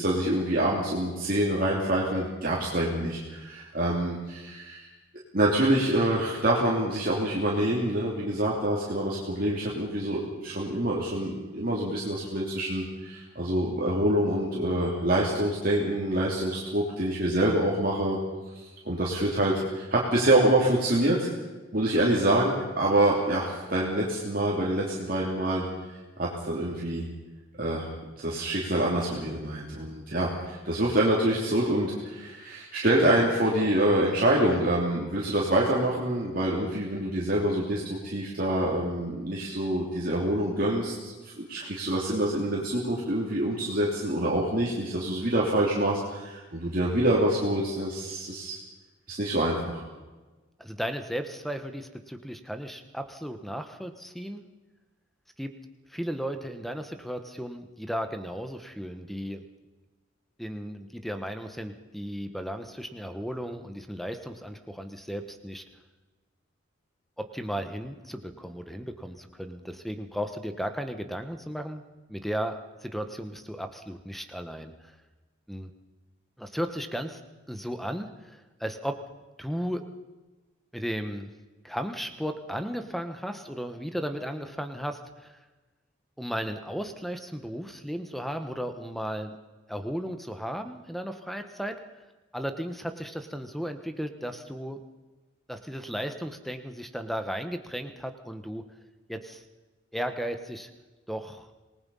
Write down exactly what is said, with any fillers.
dass ich irgendwie abends um zehn reinpfeife, gab's bei mir nicht. Ähm, natürlich, äh, darf man sich auch nicht übernehmen, ne? Wie gesagt, da ist genau das Problem. Ich habe irgendwie so schon immer schon immer so 'n bisschen das Problem zwischen also Erholung und, äh, Leistungsdenken, Leistungsdruck, den ich mir selber auch mache. Und das führt halt hat bisher auch immer funktioniert, muss ich ehrlich sagen, aber ja, beim letzten Mal bei den letzten beiden Malen hat's dann irgendwie, äh, das Schicksal anders mit mir gemeint. Und ja, das wirft einen natürlich zurück und stellt einen vor die, äh, Entscheidung, ähm, willst du das weitermachen? Weil irgendwie, wenn du dir selber so destruktiv da, ähm, nicht so diese Erholung gönnst, kriegst du das hin, das in der Zukunft irgendwie umzusetzen oder auch nicht? Nicht, dass du's wieder falsch machst und du dir dann wieder was holst. Das ist ist nicht so einfach. Also, deine Selbstzweifel diesbezüglich kann ich absolut nachvollziehen. Es gibt viele Leute in deiner Situation, die da genauso fühlen, die in die der Meinung sind, die Balance zwischen Erholung und diesem Leistungsanspruch an sich selbst nicht optimal hinzubekommen oder hinbekommen zu können. Deswegen brauchst du dir gar keine Gedanken zu machen. Mit der Situation bist du absolut nicht allein. Hm, das hört sich ganz so an, als ob du mit dem Kampfsport angefangen hast oder wieder damit angefangen hast, um mal einen Ausgleich zum Berufsleben zu haben oder um mal Erholung zu haben in deiner Freizeit. Allerdings hat sich das dann so entwickelt, dass du dass dieses Leistungsdenken sich dann da reingedrängt hat und du jetzt ehrgeizig doch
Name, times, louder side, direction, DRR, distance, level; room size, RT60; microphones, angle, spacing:
voice 1, 0.0-4.9 5.3-18.2 18.5-21.3 21.7-25.7 26.2-27.0 27.6-27.9 28.2-48.6 49.1-49.8, right 1 dB, 45° right, -4 dB, 2.9 m, -26 dB
voice 2, 50.6-54.4 55.4-55.5 55.9-59.4 60.4-65.6 67.2-71.8 72.1-75.0 75.5-75.7 76.4-77.2 77.5-79.0 79.4-79.9 80.7-81.3 81.6-85.4 86.2-89.4 89.7-91.8 92.3-94.8 95.5-98.6 99.1-99.4 99.9-100.7 101.1-101.5, equal, ahead, 8 dB, 1.2 m, -35 dB
26.5 x 19.5 x 5.6 m, 1.2 s
head